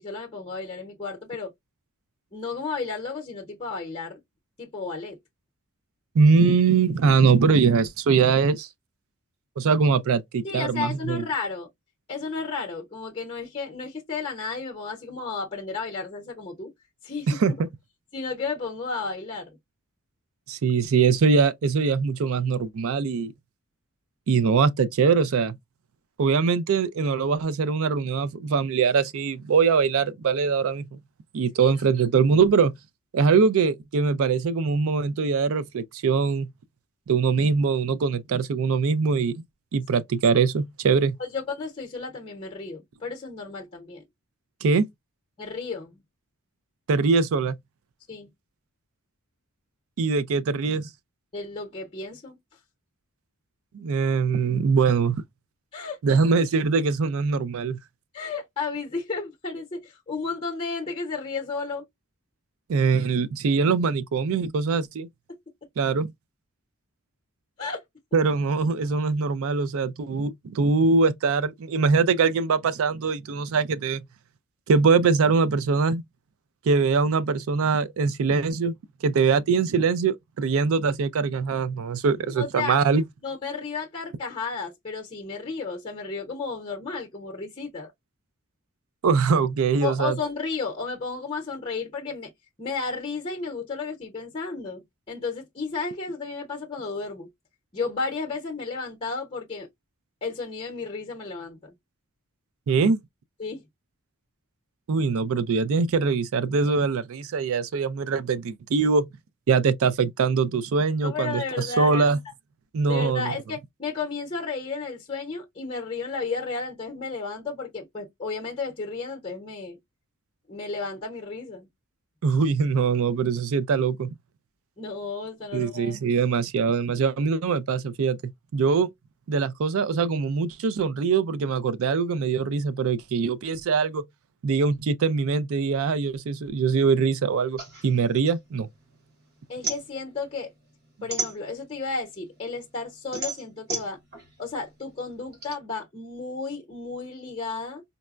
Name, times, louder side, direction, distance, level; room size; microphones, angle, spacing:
voice 1, 0.0-1.5 2.3-4.2 4.6-5.2 10.4-11.7 12.1-16.7 17.0-17.4 18.1-19.6 31.6-31.8 41.2-44.0 45.4-46.0 48.1-48.3 51.3-52.3 55.7-56.0 58.1-61.8 67.6-67.8 82.4-82.8 83.2-87.9 89.8-92.3 92.6-97.3 97.7-99.7 100.2-101.7 103.4-103.6 111.0-112.1 112.9-119.8 120.5-121.7 124.8-126.0 139.5-140.5 141.0-144.0 144.4-147.8, left 4 dB, 25° left, 0.8 m, -33 dB
voice 2, 6.2-8.7 9.6-11.2 17.3-17.7 20.5-23.3 24.3-25.6 26.2-31.0 31.3-32.7 33.1-36.5 37.1-39.3 39.7-41.2 44.6-44.9 46.9-47.6 50.0-50.9 53.7-55.2 56.0-57.8 62.7-65.1 65.8-66.1 68.1-74.0 74.7-76.0 76.7-78.7 79.0-83.0 89.0-90.2 102.7-103.0 104.9-109.0 109.5-112.2 112.7-113.3 122.2-124.1 125.5-128.9 129.3-134.0 134.4-138.7, right 5 dB, 65° right, 0.4 m, -22 dB
sound 1, 137.6-139.1 139.4-141.9 142.4-145.5, right 3 dB, 45° right, 1.2 m, -34 dB
4.0 x 2.2 x 2.3 m
head